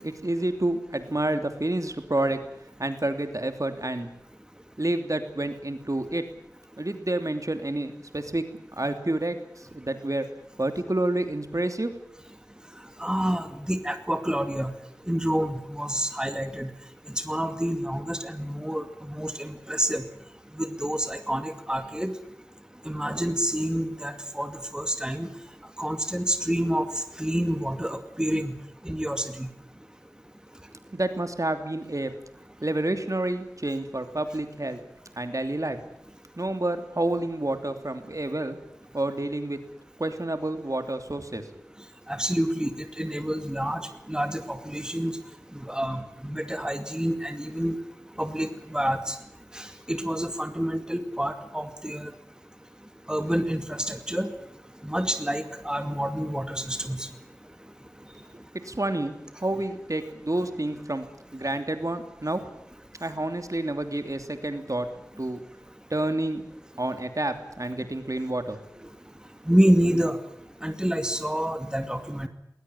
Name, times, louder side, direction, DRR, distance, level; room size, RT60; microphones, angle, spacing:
voice 1, 0.0-2.4 2.8-4.1 4.8-6.3 6.8-8.4 8.8-10.3 10.6-11.9 30.9-32.1 32.6-34.8 35.2-35.8 36.4-38.6 38.9-39.6 40.0-41.4 58.6-59.1 59.4-62.4 63.0-64.9 65.2-65.4 65.9-66.5 66.8-68.6, right 1 dB, 55° right, 8 dB, 2.9 m, -29 dB
voice 2, 13.0-14.7 15.1-16.7 17.1-20.0 20.6-22.1 22.9-25.3 25.8-28.6 28.8-29.5 42.1-45.2 45.5-47.8 48.2-49.2 49.5-52.1 53.1-54.3 54.8-57.1 69.5-70.2 70.6-72.3, equal, 10° right, 8 dB, 2.3 m, -28 dB
20.5 x 19.5 x 9.9 m, 0.76 s
wide cardioid pair, 40°, 7 cm